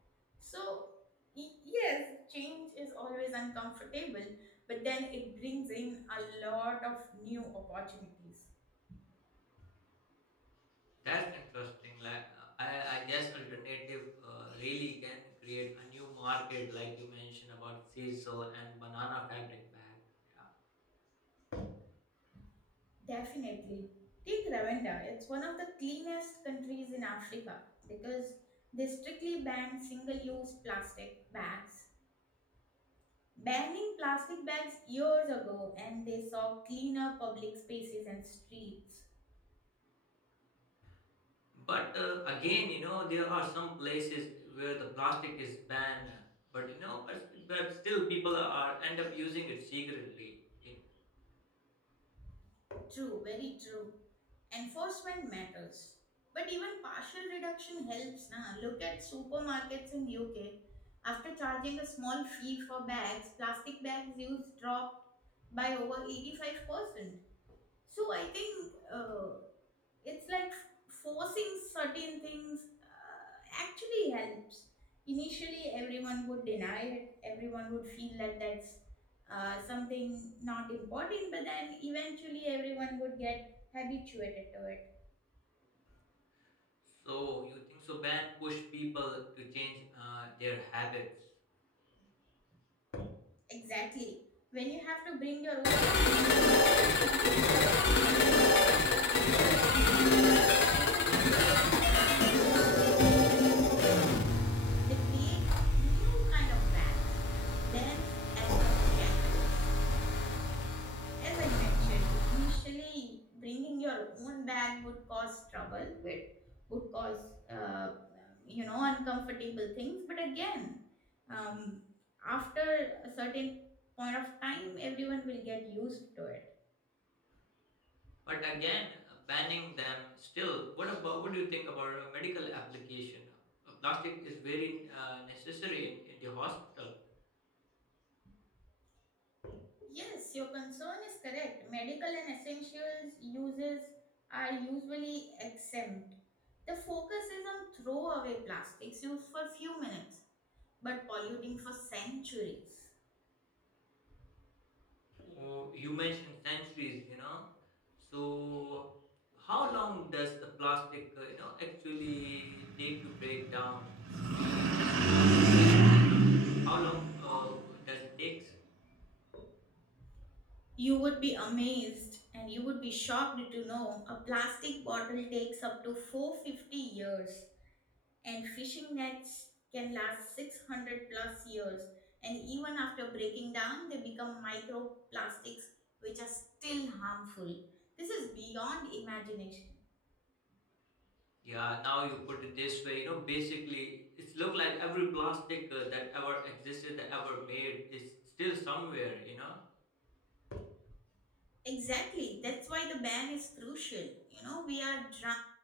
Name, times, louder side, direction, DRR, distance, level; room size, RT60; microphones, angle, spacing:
voice 1, 0.4-0.9 1.3-8.3 22.3-22.5 23.1-23.9 24.2-28.3 28.7-31.7 33.4-39.0 52.9-53.9 54.5-55.9 56.3-60.5 61.0-64.9 65.5-67.1 67.9-69.4 70.0-74.6 75.1-78.7 79.3-83.4 83.7-84.8 93.5-94.1 94.5-96.2 96.6-100.0 100.5-104.2 104.8-107.1 107.6-109.8 111.2-116.2 116.7-120.8 121.3-121.8 122.2-123.6 124.0-126.4 139.9-143.8 144.3-146.1 146.7-150.2 150.8-152.9 170.7-177.4 178.2-179.4 179.7-181.8 182.2-185.7 186.0-187.6 188.0-189.8 201.6-205.3, equal, 5° left, -2 dB, 0.6 m, -41 dB
voice 2, 11.0-19.5 19.7-20.0 21.5-21.7 41.5-46.2 46.5-50.3 50.6-50.8 52.7-52.8 87.0-89.2 89.5-91.0 92.9-93.1 128.3-133.4 133.8-136.9 155.3-157.4 158.1-158.8 159.3-160.3 160.6-163.9 164.3-166.2 166.6-168.5 169.3-169.4 191.4-198.0 198.4-199.6 200.5-200.6, left 1 dB, 70° left, -1 dB, 1.0 m, -39 dB
sound 1, 95.6-112.6, left 2 dB, 55° left, 0.4 m, -28 dB
sound 2, 164.1-167.7, right 3 dB, 65° right, 0.5 m, -26 dB
3.4 x 3.0 x 2.9 m, 0.66 s
head